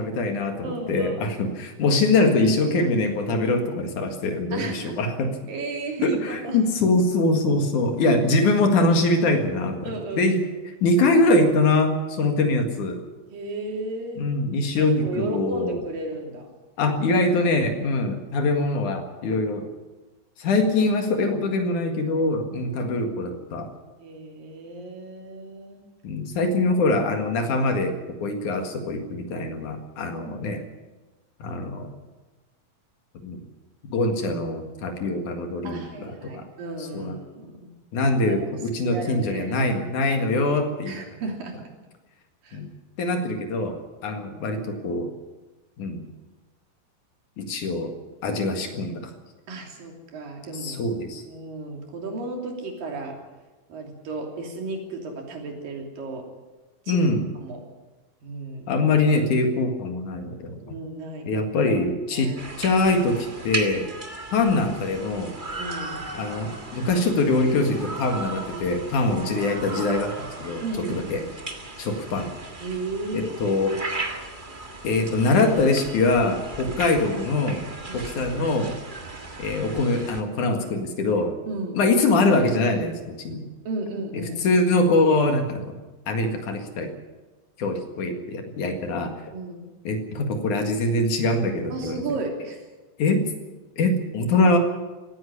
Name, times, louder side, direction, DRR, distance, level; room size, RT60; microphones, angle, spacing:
voice 1, 0.0-5.4 6.0-10.4 10.8-13.0 14.2-15.8 16.8-19.7 20.4-23.7 26.0-27.9 28.2-30.6 31.4-31.9 33.2-33.4 33.9-35.8 36.3-36.5 36.8-37.2 37.9-41.0 42.5-42.7 43.0-45.1 45.8-46.0 47.4-47.9 48.2-49.1 50.6-51.2 56.9-57.2 58.7-60.6 61.3-63.9 64.3-65.3 66.1-71.2 71.8-72.3 73.1-73.7 74.8-77.6 77.9-78.7 79.4-81.3 81.7-83.4 84.1-85.7 86.1-86.9 87.6-89.1 89.8-92.0 93.0-93.2 93.8-94.6, left 2 dB, 65° left, 5 dB, 3.2 m, -23 dB
voice 2, 0.6-1.2 4.5-4.9 5.5-6.6 9.8-10.2 13.3-14.3 14.8-16.5 24.0-25.8 30.2-30.4 35.6-37.7 38.3-38.4 38.8-39.7 40.9-41.6 42.4-42.6 43.1-43.2 44.0-44.2 49.5-50.8 51.3-53.2 53.7-56.3 56.9-57.0 57.4-57.6 58.2-58.8 60.7-61.8 62.1-62.4 65.6-66.0 70.6-71.3 72.6-73.3 77.9-78.1 81.5-81.8 83.6-84.4 89.3-89.7 91.7-92.6, right 2 dB, 75° right, 2 dB, 4.8 m, -34 dB
sound 1, 62.4-80.2, right 2 dB, 40° right, 0.6 m, -36 dB
17.5 x 15.5 x 9.8 m, 1.2 s
omnidirectional pair, 4.1 m